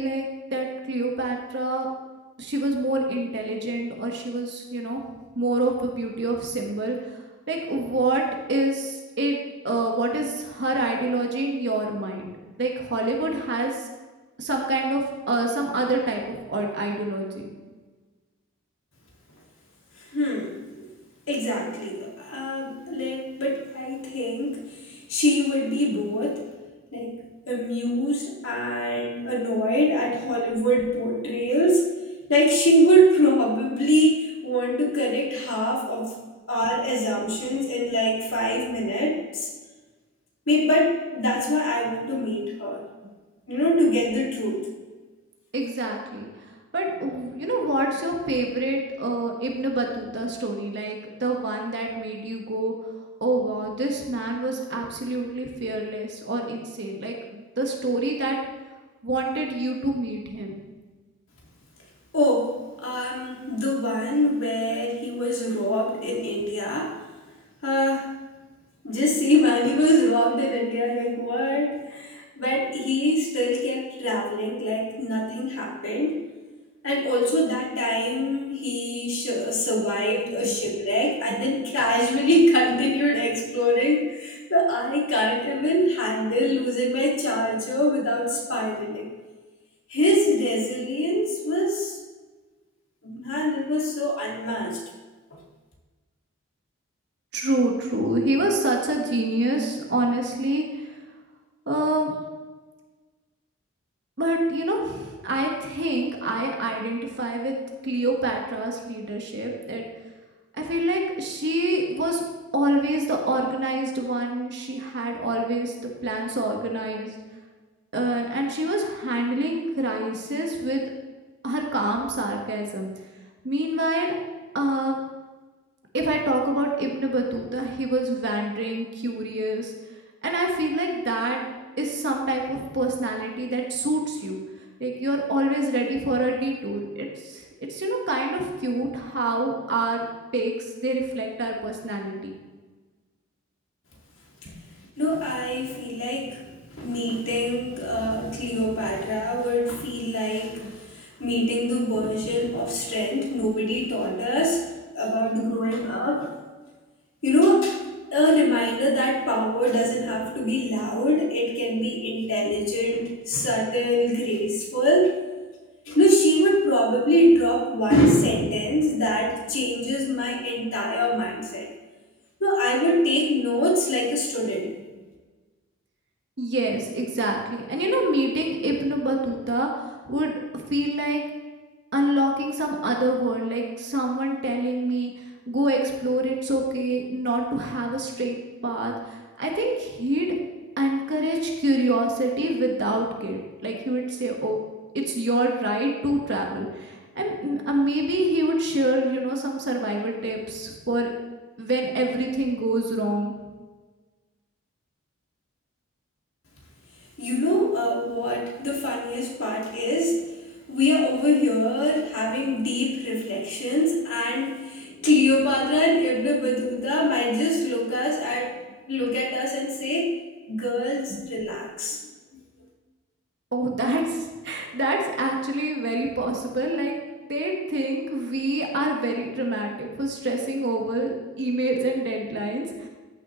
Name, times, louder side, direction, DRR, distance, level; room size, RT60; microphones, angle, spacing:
voice 1, 0.0-1.9 2.4-5.0 5.3-8.2 8.5-9.4 9.6-12.3 12.6-13.9 14.4-17.5 45.5-58.4 59.0-60.6 80.4-80.5 97.3-101.0 101.7-102.1 104.2-107.6 107.8-109.8 110.5-112.2 112.5-117.1 117.9-120.8 121.4-122.9 123.4-124.1 124.5-125.0 125.9-129.7 130.2-131.4 131.8-134.4 134.8-140.1 140.3-142.3 144.4-144.6 150.6-150.7 176.4-181.2 181.9-188.4 188.6-190.3 190.8-194.6 194.9-201.1 201.6-203.3 221.1-221.2 223.5-232.9, right 1 dB, 55° right, 1 dB, 1.5 m, -26 dB
voice 2, 20.1-20.9 21.3-26.4 26.9-27.2 27.5-31.8 32.3-36.1 36.5-39.5 40.5-42.8 43.5-44.7 62.1-67.0 67.6-68.1 68.8-76.2 76.8-89.1 89.9-92.0 93.0-94.8 95.3-95.4 145.0-156.3 157.2-157.8 158.1-165.1 165.9-171.7 172.4-174.7 207.2-210.2 210.7-218.5 218.9-220.1 220.5-222.0, equal, 75° left, -1 dB, 2.2 m, -23 dB
14.0 x 6.7 x 3.1 m, 1.3 s
head